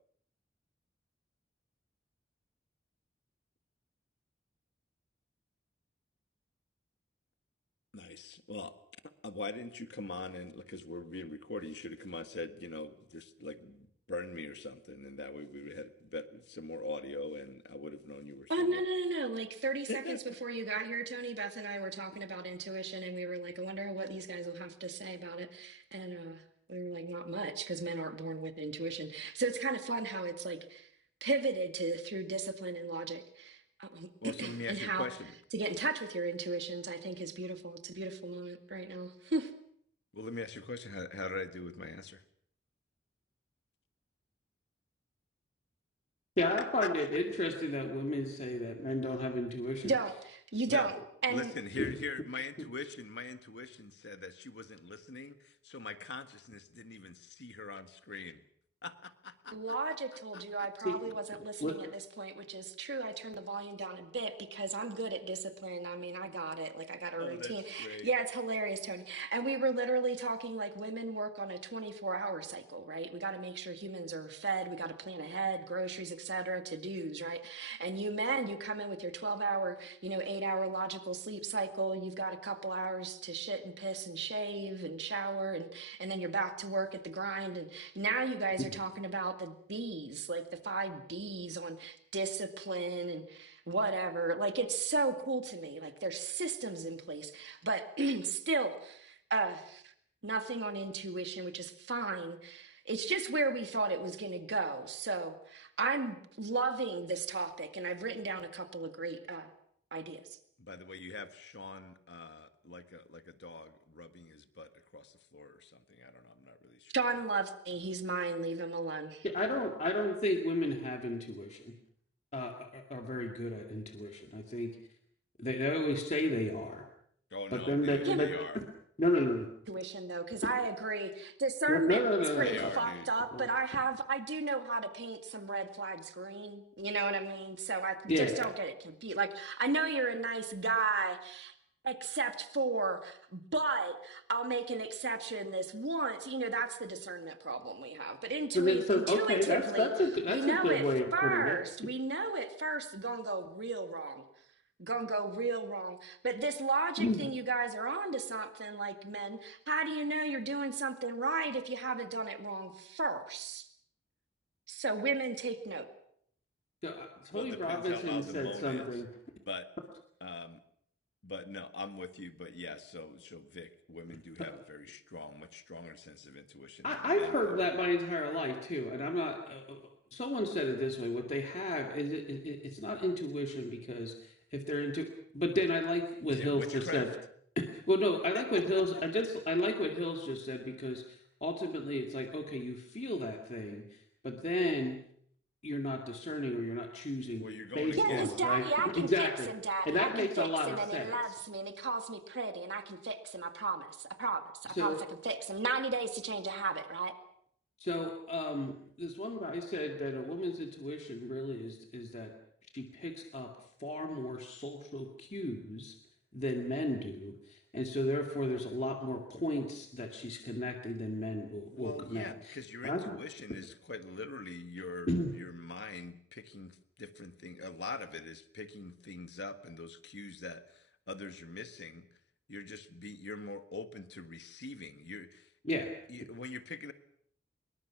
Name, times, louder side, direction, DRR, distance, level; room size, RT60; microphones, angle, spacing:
voice 1, 7.9-8.7 9.2-18.8 19.9-20.4 34.2-35.3 40.1-42.2 46.8-46.9 50.7-50.9 51.3-58.4 58.8-59.6 60.3-60.7 67.2-68.1 110.6-116.9 127.3-128.6 132.4-133.1 167.3-168.9 169.5-169.7 170.2-170.6 171.2-177.6 186.3-187.1 188.3-189.2 197.4-198.6 221.5-232.1 232.5-235.5 236.1-236.9, left 3 dB, 75° left, 10 dB, 1.6 m, -43 dB
voice 2, 18.5-26.4 26.7-30.9 31.2-35.1 35.5-39.5 49.8-50.9 51.2-51.5 59.5-99.8 100.2-109.5 109.9-110.2 116.9-119.3 128.0-128.2 129.7-131.1 131.4-132.0 132.4-141.5 141.8-149.9 150.3-154.2 154.8-163.7 164.7-165.9 197.9-205.0 205.2-207.2, right 3 dB, 80° right, 8 dB, 2.2 m, -35 dB
voice 3, 46.4-49.9 50.7-50.8 51.8-51.9 60.8-61.0 61.6-61.8 88.6-88.7 119.2-121.7 122.3-124.7 125.4-126.8 127.5-128.3 129.0-129.5 131.7-132.7 133.3-133.5 138.1-138.5 148.5-151.6 157.0-157.3 166.8-169.1 176.8-179.8 180.1-185.1 185.3-187.1 187.6-193.8 194.2-195.0 195.6-197.5 197.7-198.6 199.0-199.5 199.8-201.1 204.7-205.0 207.8-212.3 212.7-213.5 213.8-215.9 216.3-222.6 222.8-223.2 225.1-225.3 235.6-235.9, left 1 dB, 40° left, 3 dB, 2.2 m, -33 dB
25.0 x 22.5 x 6.1 m, 0.64 s
head